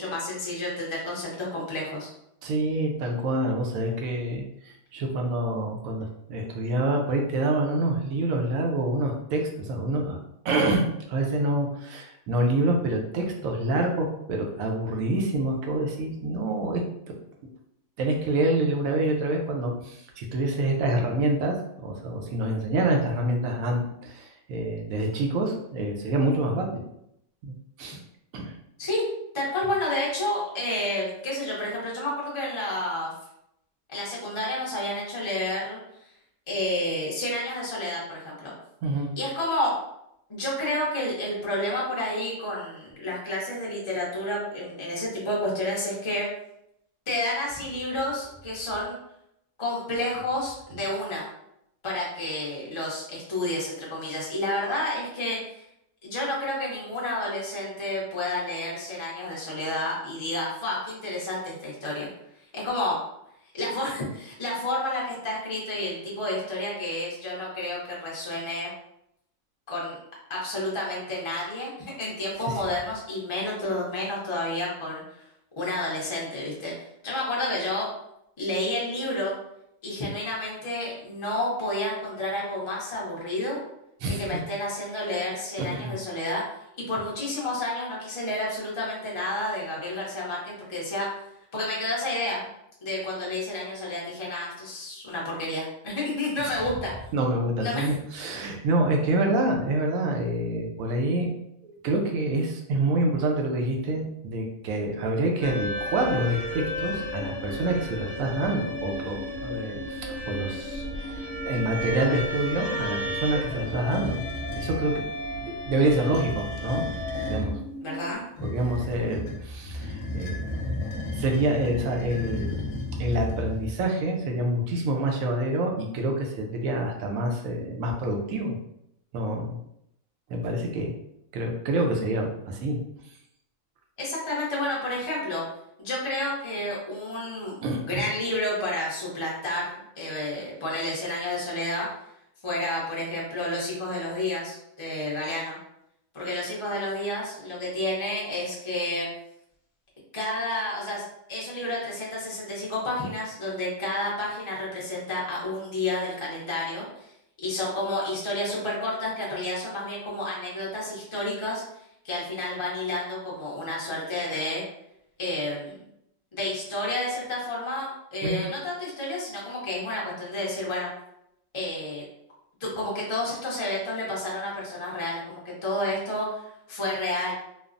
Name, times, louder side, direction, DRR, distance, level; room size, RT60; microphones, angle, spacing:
voice 1, 0.0-2.1 28.8-29.0 29.3-33.1 33.9-36.1 36.5-38.5 39.2-39.8 40.3-46.3 47.1-49.0 49.6-51.3 51.8-55.7 56.0-62.1 62.5-63.0 63.5-68.7 69.7-70.0 70.3-71.7 72.0-75.2 75.6-76.7 77.0-77.9 78.4-79.4 79.8-83.6 84.2-86.4 86.8-91.1 91.5-92.5 92.8-96.9 97.6-97.9 117.8-118.2 134.0-135.4 135.8-137.5 137.9-141.9 142.4-145.6 146.1-149.1 150.1-151.0 151.3-157.1 157.4-161.6 162.0-164.6 165.2-165.8 166.3-170.9 171.5-172.0 172.6-176.4 176.7-177.3, left 1 dB, 30° left, -5 dB, 0.5 m, -30 dB
voice 2, 2.4-10.2 10.4-16.8 18.0-26.8 27.4-28.0 28.3-28.5 38.8-39.1 50.7-50.8 84.0-84.4 85.6-86.0 97.1-101.3 101.6-114.2 114.6-115.0 115.4-116.8 117.3-117.6 118.4-120.4 121.2-122.6 123.0-128.6 129.1-129.6 130.3-130.9 131.3-132.8 137.6-138.0 168.2-168.5, right 1 dB, 75° right, 1 dB, 1.0 m, -27 dB
Street Hulusi short, 105.4-117.4, left 1 dB, 50° left, 0.9 m, -33 dB
sound 1, 106.5-118.1, left 1 dB, 50° right, 0.5 m, -42 dB
sound 2, 113.5-114.8 116.0-117.6 118.4-123.9, left 2 dB, 75° left, 1.0 m, -34 dB
3.2 x 2.0 x 2.4 m, 0.78 s
omnidirectional pair, 1.4 m